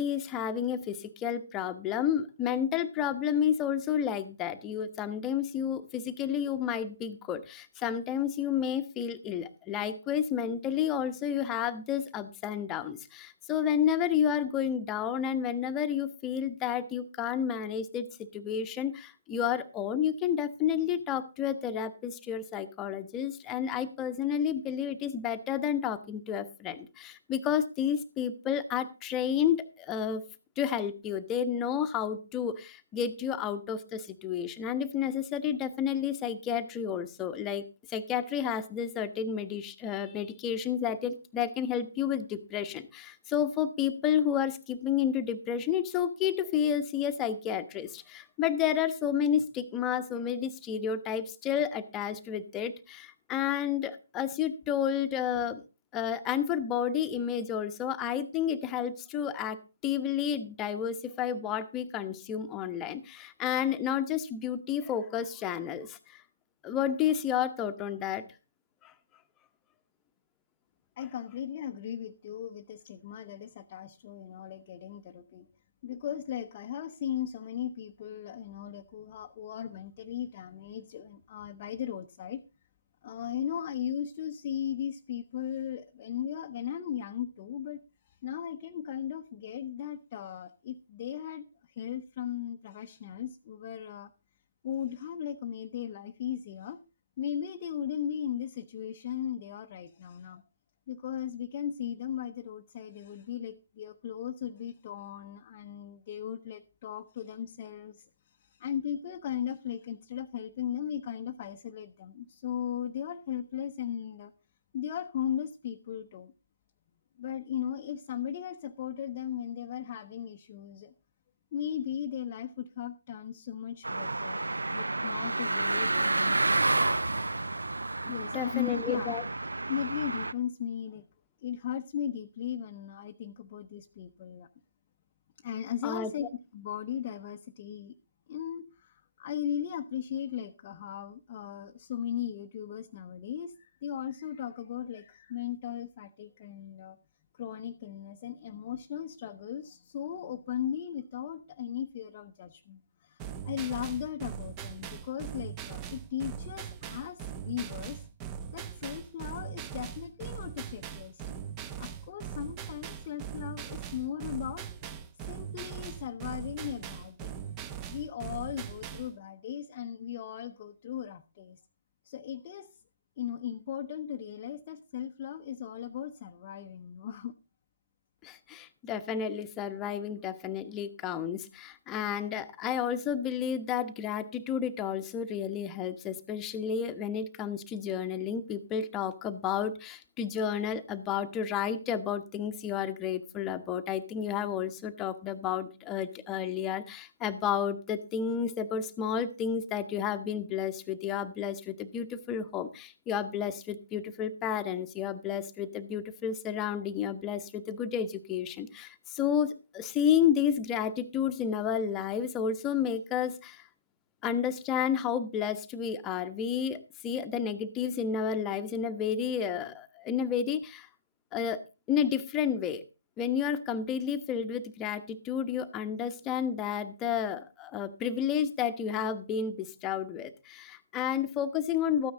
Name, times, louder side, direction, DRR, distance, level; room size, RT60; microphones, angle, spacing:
voice 1, 0.0-30.2 30.6-55.6 55.9-66.2 66.6-68.2 68.8-68.9 128.3-129.2 135.8-136.1 178.2-213.6 214.2-220.9 221.3-222.8 223.2-232.1, left 8 dB, 15° left, 9 dB, 1.0 m, -31 dB
voice 2, 71.0-75.5 75.8-82.4 83.0-87.8 88.2-94.1 94.6-96.8 97.2-100.4 100.9-108.1 108.4-114.3 114.7-116.3 117.2-120.9 121.5-127.0 128.1-129.2 129.7-131.1 131.4-134.5 135.4-136.3 136.5-137.9 138.3-147.0 147.4-158.0 158.5-161.3 161.8-164.7 165.3-167.3 167.8-171.6 172.0-172.7 173.2-177.3, left 10 dB, 35° left, 4 dB, 0.7 m, -37 dB
sound 1, 123.8-130.3, right 2 dB, 80° right, 0.6 m, -30 dB
sound 2, 153.2-169.1, right 8 dB, 20° right, 0.9 m, -40 dB
13.5 x 9.5 x 3.7 m, 0.30 s
figure-of-eight pair, 140°, 0 cm